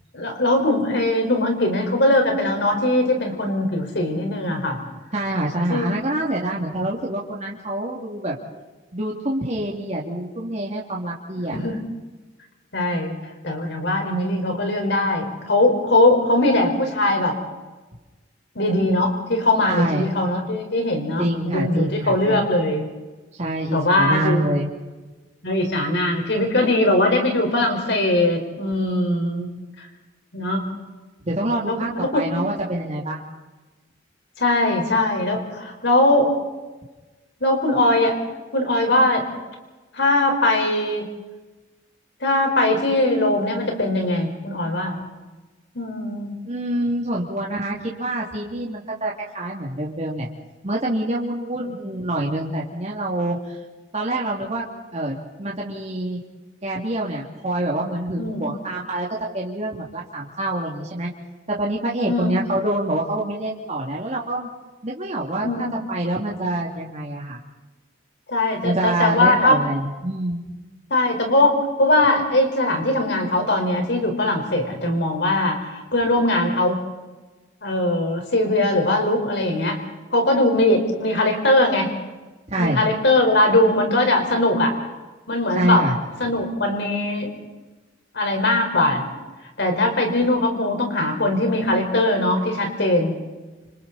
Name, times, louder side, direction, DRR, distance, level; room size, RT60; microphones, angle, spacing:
voice 1, 0.1-4.8 5.7-5.9 11.5-11.7 12.7-13.1 13.4-17.3 18.5-22.8 23.7-24.6 25.4-29.5 30.3-30.7 31.7-32.2 34.4-36.3 37.4-38.2 38.5-39.3 39.9-41.1 42.2-45.0 45.7-46.4 58.2-58.4 62.1-62.3 65.4-65.8 68.3-69.5 70.9-76.8 77.6-79.8 80.1-81.9 82.6-84.7 85.3-85.8 86.2-87.3 88.1-89.1 89.6-93.2, left 1 dB, 65° left, 3 dB, 4.9 m, -20 dB
voice 2, 5.1-8.3 8.9-11.6 19.7-20.1 21.2-22.4 23.4-24.7 31.2-33.3 46.4-50.3 50.6-53.5 53.9-54.6 54.9-56.2 56.6-59.1 59.3-61.1 61.5-64.5 64.8-67.4 68.6-70.4 82.5-82.8 85.5-85.9, right 1 dB, 35° right, -2 dB, 2.7 m, -26 dB
30.0 x 27.5 x 4.2 m, 1.2 s
head